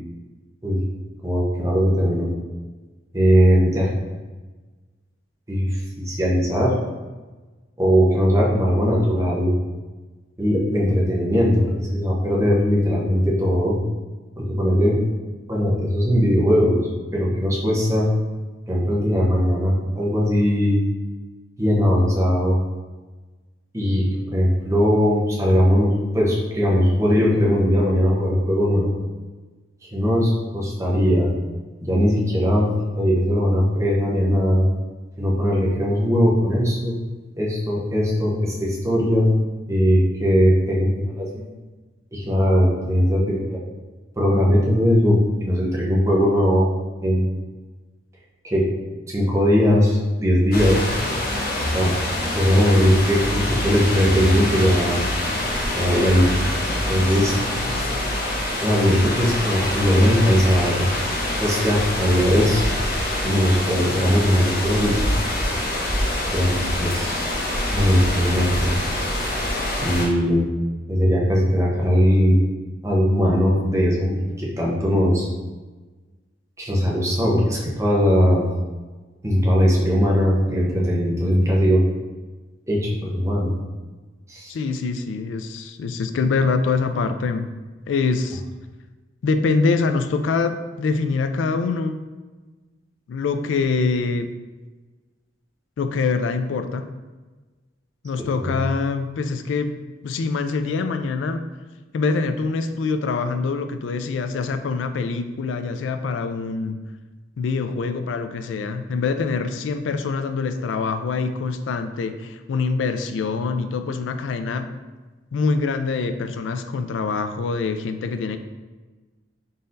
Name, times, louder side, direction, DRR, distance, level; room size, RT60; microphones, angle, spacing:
voice 1, 1.2-2.3 3.1-3.9 5.5-6.7 7.8-9.5 10.4-13.8 14.4-15.0 15.5-18.1 18.7-20.8 21.6-22.6 23.7-28.9 29.9-31.3 31.8-32.7 32.9-34.7 35.2-37.0 37.4-39.3 39.7-41.5 42.1-43.6 44.2-46.7 47.0-47.4 48.4-48.6 49.1-50.8 51.7-51.9 52.3-55.0 55.7-56.4 56.9-57.3 57.7-57.9 58.6-60.9 61.4-62.7 63.2-65.1 66.3-67.3 67.7-68.7 69.8-70.5 70.9-72.4 72.8-75.3 76.6-78.5 79.2-81.8 82.7-83.5 84.3-84.5 98.4-98.5, equal, 15° right, -5 dB, 0.8 m, -19 dB
sound 1, 50.5-70.1, left 1 dB, 50° left, 0.8 m, -25 dB
sound 2, 57.0-57.3 58.2-58.3 58.9-59.3 59.6-59.9 60.3-60.9 61.3-61.4 61.6-61.7, left 1 dB, 25° left, 0.9 m, -42 dB
voice 2, 84.5-87.5 87.9-88.4 89.2-92.0 93.1-94.3 95.8-96.9 98.0-99.7 100.0-101.5 101.9-106.8 107.4-114.7 115.3-118.4, left 4 dB, 90° left, 8 dB, 0.3 m, -24 dB
4.0 x 3.9 x 2.6 m, 1.3 s
head